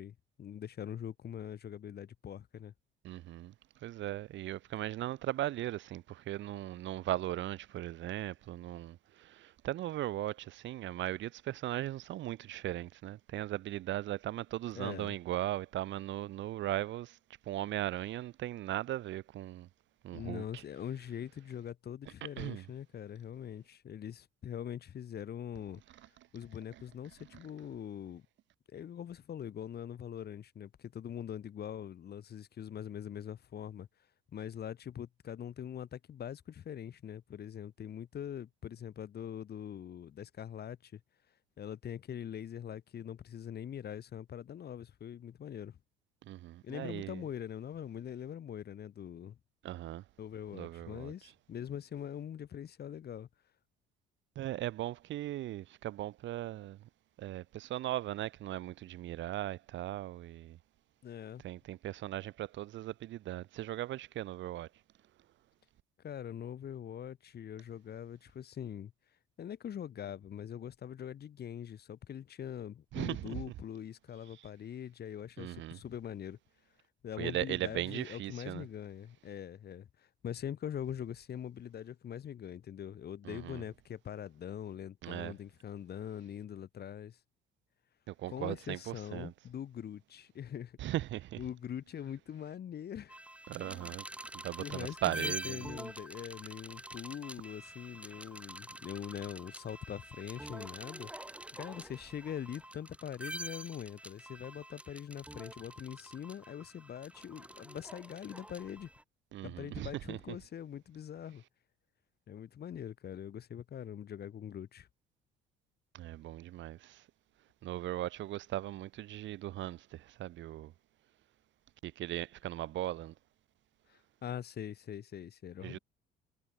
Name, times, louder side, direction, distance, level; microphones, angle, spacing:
voice 1, 0.0-2.7 14.7-15.2 20.1-25.8 26.3-28.3 28.7-33.9 34.3-41.0 41.6-45.8 46.6-49.4 50.2-53.3 61.0-61.4 66.0-68.9 69.4-76.4 77.0-87.2 88.3-90.8 91.4-93.2 93.6-94.0 94.6-108.9 109.4-111.4 112.3-114.9 123.9-125.8, left 9 dB, 50° left, 3.1 m, -43 dB
voice 2, 3.0-3.5 3.8-17.2 17.5-19.7 20.0-20.6 22.4-22.6 46.3-47.2 49.6-50.0 50.5-51.1 54.3-56.8 57.2-60.6 61.4-64.7 72.9-73.3 75.4-75.8 77.2-78.6 83.2-83.6 85.0-85.3 88.1-89.3 90.8-91.4 93.5-94.0 94.4-95.7 109.3-110.2 115.9-117.0 117.6-120.7 121.8-123.1 125.6-125.8, right 14 dB, 65° right, 1.3 m, -38 dB
sound 1, 93.1-109.0, right 1 dB, 5° right, 5.0 m, -46 dB
supercardioid pair, 80°, 21 cm